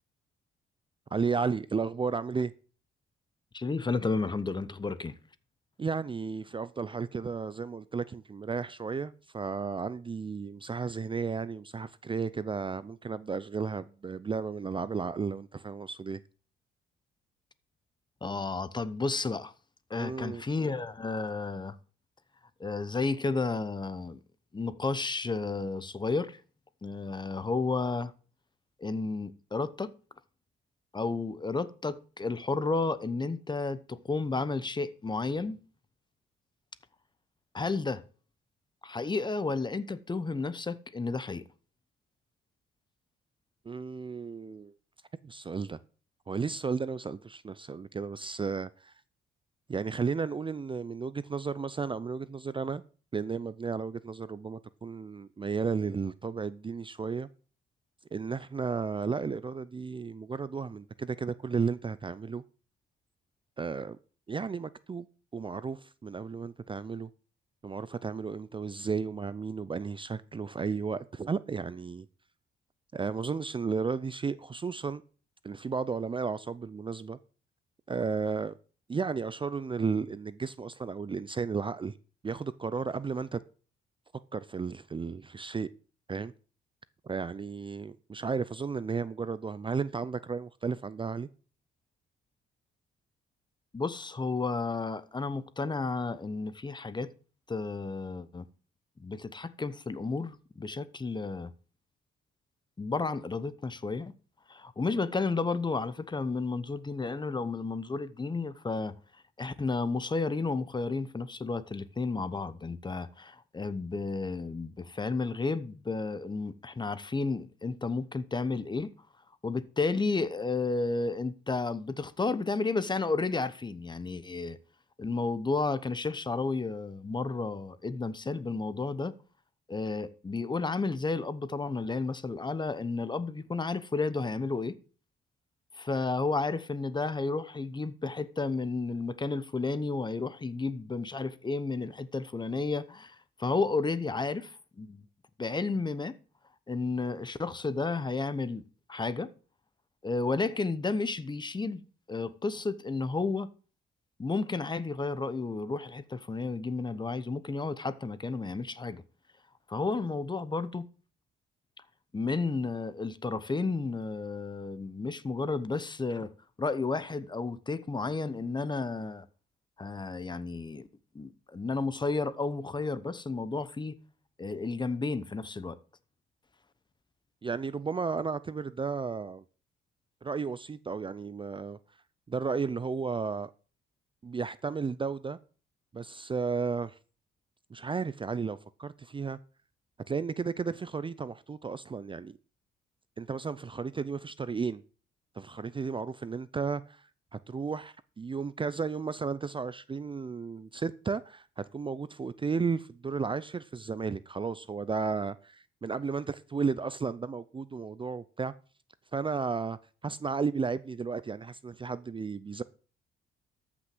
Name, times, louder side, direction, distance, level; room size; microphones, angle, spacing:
voice 1, 1.1-2.5 5.8-16.2 19.9-20.4 43.7-44.7 45.2-45.8 46.3-48.9 49.7-52.8 53.1-57.3 58.1-62.4 63.6-64.0 64.3-65.1 65.3-67.1 67.6-72.1 72.9-75.0 75.4-77.2 77.9-78.6 78.9-81.9 82.2-83.4 84.3-85.7 86.1-86.3 87.0-91.3 177.4-179.4 180.2-181.8 182.3-183.5 184.2-185.4 185.9-187.0 187.7-189.4 190.1-192.4 193.2-194.8 195.3-208.5 209.1-212.6, right 5 dB, 25° right, 0.5 m, -33 dB
voice 2, 3.5-5.2 18.2-19.5 19.9-21.8 22.6-24.2 24.5-26.4 26.8-28.1 28.8-29.9 30.9-35.6 37.5-38.0 38.8-41.5 93.7-97.1 97.5-98.4 99.0-101.5 102.8-104.1 104.5-109.0 109.4-118.9 119.4-124.6 125.0-129.1 129.7-134.8 135.7-145.0 145.4-146.2 146.7-148.6 148.9-149.3 150.0-151.8 152.1-153.5 154.2-159.0 159.7-160.9 162.1-166.3 166.6-169.3 169.8-170.9 171.1-174.0 174.4-175.8, left 3 dB, 20° left, 0.9 m, -32 dB
13.5 x 6.2 x 6.1 m
cardioid pair, 90°, 20 cm